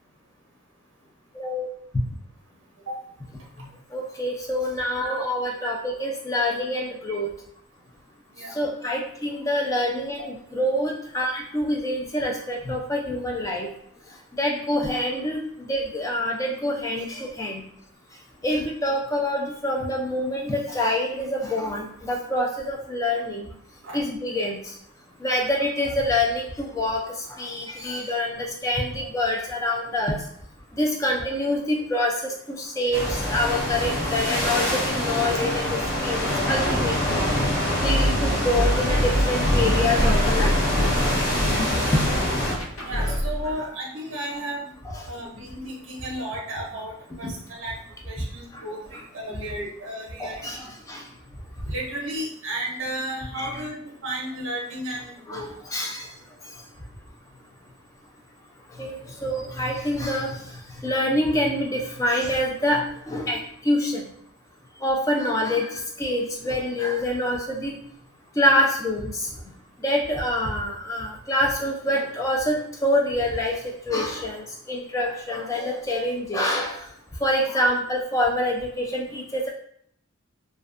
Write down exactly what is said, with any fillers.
Okay, so now our topic is learning and growth. Yeah. So I think the learning and growth are two essential aspects of a human life that go hand they, uh, that go hand to hand. If we talk about the, from the moment the child is a born, the process of learning is begins. Whether it is a learning to walk, speak, read, or understand the words around us, this continues the process to shape our character and also the knowledge and the skills ultimately leading to growth in the different areas of the life. Yeah, so I think I have uh, been thinking a lot about personal and professional growth re- uh, rea- uh, reality, literally, and uh, how to define learning and growth. Okay, so I think the learning can be defined as the acquisition of a knowledge, skills, values, and also the classrooms that uh, uh, classrooms, but also through real life situations, interactions, and the challenges. For example, formal education teaches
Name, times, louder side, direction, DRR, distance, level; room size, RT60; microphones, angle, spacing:
voice 1, 1.4-1.7 3.9-7.3 8.6-13.7 14.4-15.4 15.7-17.6 18.4-23.5 23.9-24.6 25.2-27.0 27.3-30.2 30.8-35.8 36.0-37.2 37.8-40.6 43.0-43.2 44.9-45.0 47.2-47.3 50.2-51.0 53.3-53.5 55.3-55.4 55.7-56.1 58.8-60.4 60.8-64.0 64.8-67.7 68.4-69.1 69.8-73.5 73.9-76.8 77.2-79.5, left 1 dB, 15° left, 0 dB, 0.3 m, -26 dB
sound 1, 32.9-42.5, left 1 dB, 50° left, 1.0 m, -25 dB
sound 2, 37.8-43.5, equal, 85° left, 0.7 m, -25 dB
voice 2, 42.8-44.7 45.0-47.8 48.0-50.7 51.7-55.5, right 1 dB, 65° right, -2 dB, 0.5 m, -33 dB
2.5 x 2.3 x 2.4 m, 0.67 s
head